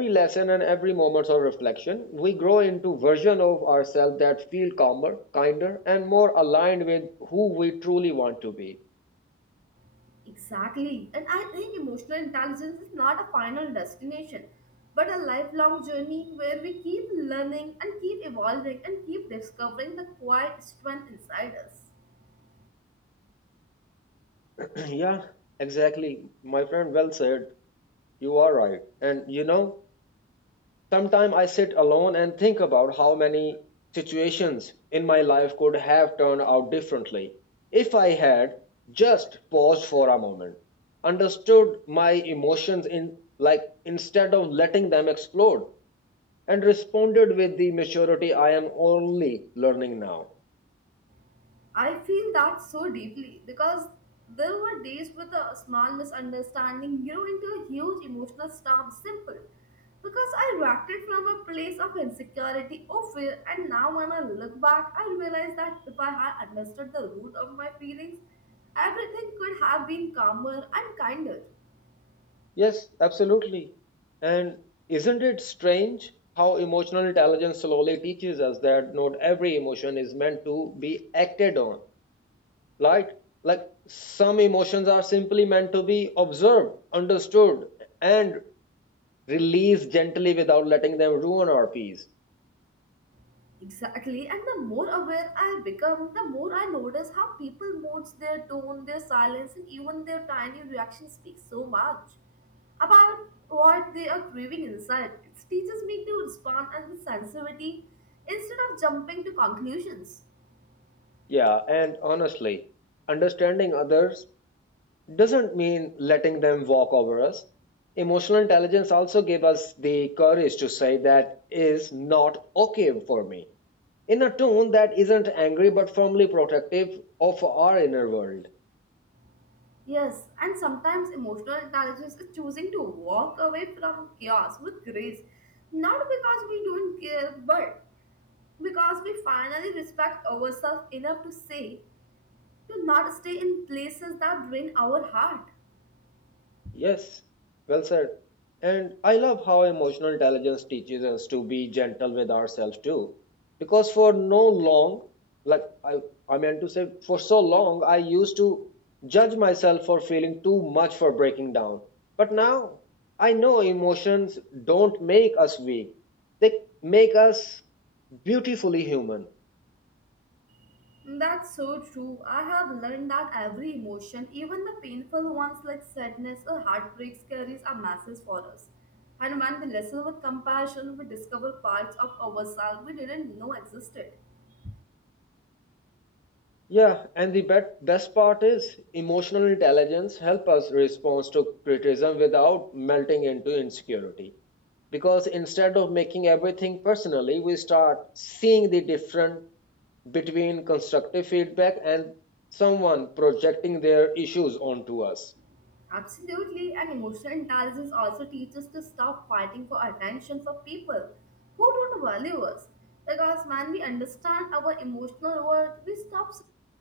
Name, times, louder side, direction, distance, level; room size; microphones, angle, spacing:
voice 1, 0.0-8.7 24.6-25.3 25.6-26.2 26.4-27.4 28.2-29.7 30.9-33.6 33.9-37.3 37.7-38.5 39.0-40.5 41.0-43.1 43.4-45.7 46.5-50.3 72.6-73.7 74.2-74.6 74.9-76.1 76.4-81.8 82.8-83.1 83.4-83.6 83.9-87.7 88.0-88.4 89.3-92.0 111.3-112.6 113.1-114.2 115.1-117.4 118.0-123.4 124.1-126.9 127.2-128.4 146.7-147.2 147.7-148.1 148.6-153.1 153.7-155.0 155.5-156.0 156.3-158.6 159.0-161.8 162.2-162.8 163.2-165.9 166.4-167.6 168.3-169.2 186.7-194.3 194.9-199.4 200.1-202.1 202.5-205.3, left 2 dB, 50° left, 0.9 m, -22 dB
voice 2, 10.5-14.4 15.0-21.7 51.7-53.9 54.3-59.4 60.0-68.2 68.7-71.5 93.6-102.0 102.8-105.2 105.5-107.8 108.3-110.0 129.9-135.2 135.7-137.8 138.6-141.8 142.7-145.5 171.0-178.6 179.2-184.1 205.9-211.1 211.6-212.6 213.1-216.4, right 3 dB, 45° right, 1.5 m, -28 dB
15.5 x 6.7 x 5.0 m
head